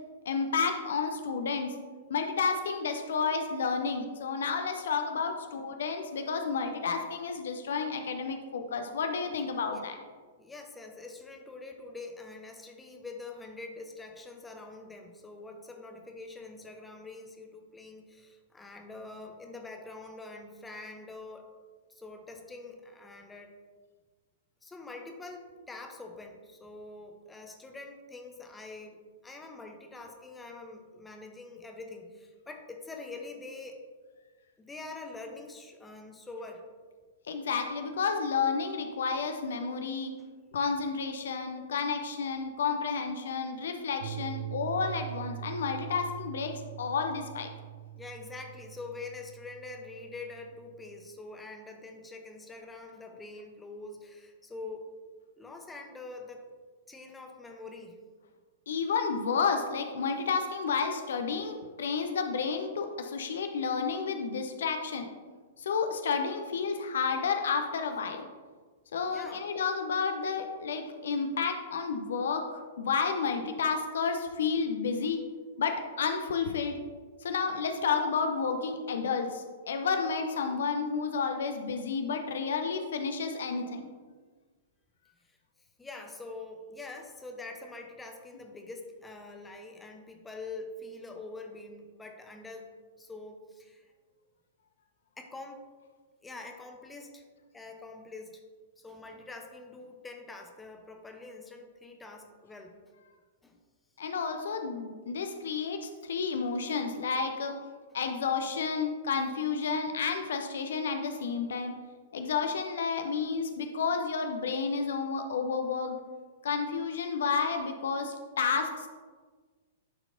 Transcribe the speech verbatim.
Impact on students. Multitasking destroys learning. So now let's talk about students because multitasking is destroying academic focus. What do you think about Yeah. that? Yes, yes. A student today, today, and a study with a hundred distractions around them. So WhatsApp notification, Instagram reels, YouTube playing, and uh, in the background, and friend. Uh, so testing and uh, so multiple tabs open. So a student thinks I I am a multitasking. I am a managing everything, but it's a really they they are a learning sh- uh, sober. Exactly, because learning requires memory, concentration, connection, comprehension, reflection all at once, and multitasking breaks all this fight. Yeah, exactly. So when a student uh, read it uh, two page, so and then check Instagram, the brain flows. So loss and uh, the chain of memory. Even worse, like multitasking while studying trains the brain to associate learning with distraction. So studying feels harder after a while. So Yeah, can you talk about the like impact on work? Why multitaskers feel busy but unfulfilled? So now let's talk about working adults. Ever met someone who's always busy but rarely finishes anything? yeah. So yes, so that's a multitasking, the biggest uh, lie, and people feel overwhelmed, but under so accom- yeah accomplished yeah, accomplished. So multitasking do ten tasks uh, properly, instant three tasks well. And also this creates three emotions like uh, exhaustion, confusion and frustration at the same time. Exhaustion li- means because your brain is over- overworked. Confusion why? Because tasks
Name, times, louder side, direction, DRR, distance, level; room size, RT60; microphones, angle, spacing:
voice 1, 0.3-1.8 2.1-9.9 37.3-40.1 40.5-47.5 58.7-65.1 65.6-68.2 68.9-75.2 75.6-76.7 77.2-83.9 104.0-107.5 107.9-111.7 112.1-116.0 116.4-118.9, left 5 dB, 60° left, 6 dB, 0.5 m, -31 dB
voice 2, 10.4-21.5 22.0-23.5 24.6-33.8 34.6-36.6 47.9-54.9 55.4-56.4 56.9-58.0 69.1-69.5 85.8-92.7 93.0-93.9 95.2-95.7 96.2-97.2 97.5-98.4 98.8-102.8 103.4-103.6, left 3 dB, 10° left, 3 dB, 0.7 m, -45 dB
sound 1, 44.0-51.1, right 11 dB, 60° right, 0.7 m, -43 dB
10.5 x 4.4 x 2.6 m, 1.5 s
figure-of-eight pair, 105°, 0 cm